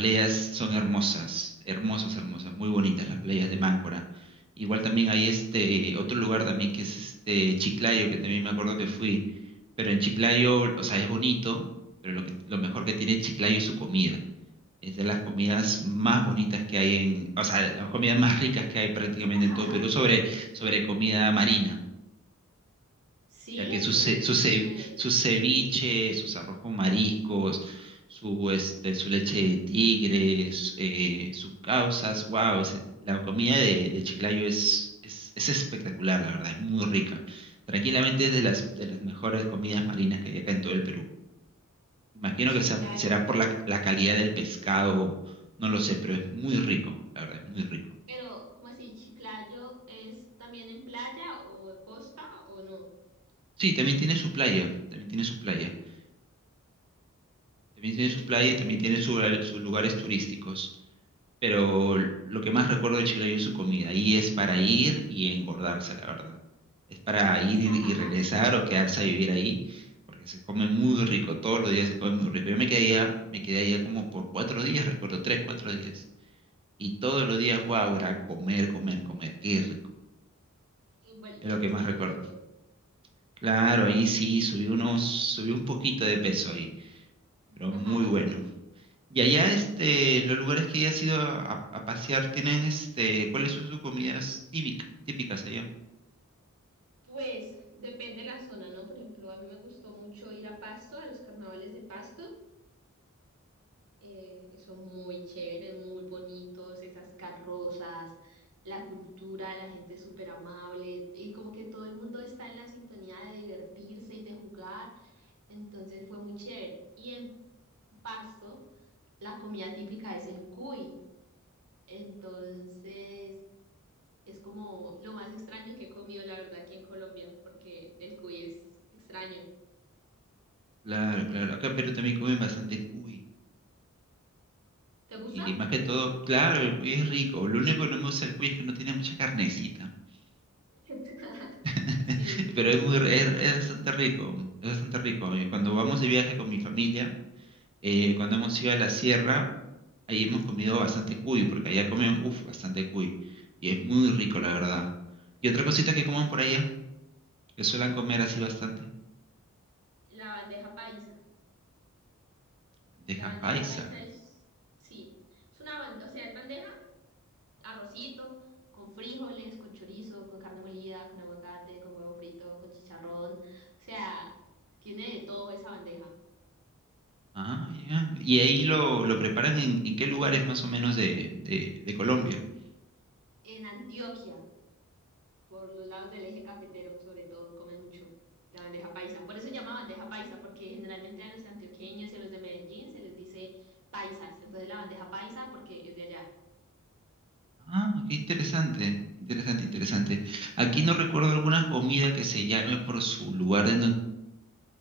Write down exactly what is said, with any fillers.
playas son hermosas, hermosas, hermosas, muy bonitas las playas de Máncora. Igual también hay este otro lugar también que es este Chiclayo, que también me acuerdo que fui. Pero en Chiclayo, o sea, es bonito, pero lo, que, lo mejor que tiene Chiclayo es su comida. Es de las comidas más bonitas que hay en, o sea, las comidas más ricas que hay prácticamente en todo Perú sobre, sobre comida marina. Sí. Ya que su, su, su ceviche, sus arroz con mariscos, su, este, su leche de tigre, eh, sus causas, wow, la comida de, de Chiclayo es, es, es espectacular, la verdad, es muy rica. Tranquilamente es de las, de las mejores comidas marinas que hay acá en todo el Perú. Imagino que sea, será por la, la calidad del pescado, no lo sé, pero es muy rico, la verdad, es muy rico. Pero, ¿cómo así? ¿Chiclayo es también en playa o en costa o no? Sí, también tiene su playa, también tiene su playa. También tiene su playa y también tiene su, sus lugares turísticos. Pero lo que más recuerdo de Chiclayo es su comida, y es para ir y engordarse, la verdad. Es para ir y regresar o quedarse a vivir ahí. Se come muy rico, todos los días se come muy rico. Yo me quedé allá, me quedé allá como por cuatro días, recuerdo, tres, cuatro días. Y todos los días, wow, era comer, comer, comer, qué rico. Es lo que más recuerdo. Claro, ahí sí, subí, unos, subí un poquito de peso ahí, pero muy bueno. Y allá, este, los lugares que has ido a, a pasear, ¿tienen, este, cuáles son sus comidas típicas, típicas allá? Pues, depende de la zona, ¿no? Por ejemplo, a mí me gusta mucho ir a Pasto, a los carnavales de Pasto, eh, que son muy chéveres, muy bonitos, esas carrozas, la cultura, la gente súper amable, y como que todo el mundo está en la sintonía de divertirse y de jugar, entonces fue muy chévere. Y en Pasto, la comida típica es el cuy, entonces es como lo más extraño que he comido, la verdad, aquí en Colombia, porque el cuy es extraño. Claro, claro. Acá en Perú también comen bastante cuy. ¿Te gusta? Y más que todo, claro, el cuy es rico. Lo único que no me gusta del cuy es que no tiene mucha carnecita. Pero es, muy, es, es bastante rico. Es bastante rico. Cuando vamos de viaje con mi familia, eh, cuando hemos ido a la sierra, ahí hemos comido bastante cuy, porque allá comen uf, bastante cuy. Y es muy rico, la verdad. ¿Y otra cosita que coman por allá? Que suelen comer así bastante. La bandeja paisa. ¿Bandeja paisa? Es, sí, es una bandeja, o sea, es bandeja, arrocito, con frijoles, con chorizo, con carne molida, con aguacate, con huevo frito, con chicharrón. O sea, tiene de todo esa bandeja. Ah, ya. ¿Y ahí lo, lo preparan en, en qué lugares más o menos de, de, de Colombia? En Antioquia, por los lados del eje cafetero, sobre todo, comen mucho la bandeja paisa. Por eso se llama bandeja paisa, porque generalmente a los antioqueños y a los de Medellín se les dice paisas. Entonces la bandeja paisa porque es de allá. Ah, qué interesante, interesante, interesante. Aquí no recuerdo alguna comida que se llame por su lugar de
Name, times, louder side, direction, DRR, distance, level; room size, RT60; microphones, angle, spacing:
voice 1, 0.0-4.0 4.6-9.2 9.8-11.7 12.0-14.2 14.8-21.8 23.8-41.0 42.2-45.1 45.6-47.8 53.6-55.7 57.8-60.7 61.4-66.4 66.9-76.0 76.8-79.8 81.4-82.2 83.4-86.7 87.6-88.4 89.1-91.6 91.9-94.7 95.1-95.6 130.8-133.2 135.4-139.9 141.6-147.1 147.8-149.5 150.1-153.1 153.6-154.9 155.4-156.7 157.6-158.9 163.1-163.2 163.4-163.9 177.3-182.4 197.7-203.9, right 2 dB, 25° right, 5 dB, 0.5 m, -27 dB
voice 2, 19.1-19.8 23.3-25.0 42.5-43.2 48.1-52.9 58.0-58.7 67.4-68.2 81.0-82.3 87.5-88.1 97.0-102.3 104.0-117.3 118.0-118.6 119.2-120.9 121.9-123.4 124.3-128.5 128.9-129.4 135.1-135.5 140.7-141.6 142.2-142.4 160.1-161.2 163.1-164.3 164.8-166.8 167.6-168.4 168.7-174.3 174.8-176.1 183.4-184.4 185.5-188.1 188.5-196.3, right 1 dB, 80° right, 2 dB, 1.0 m, -42 dB
3.6 x 3.2 x 4.3 m, 0.93 s
head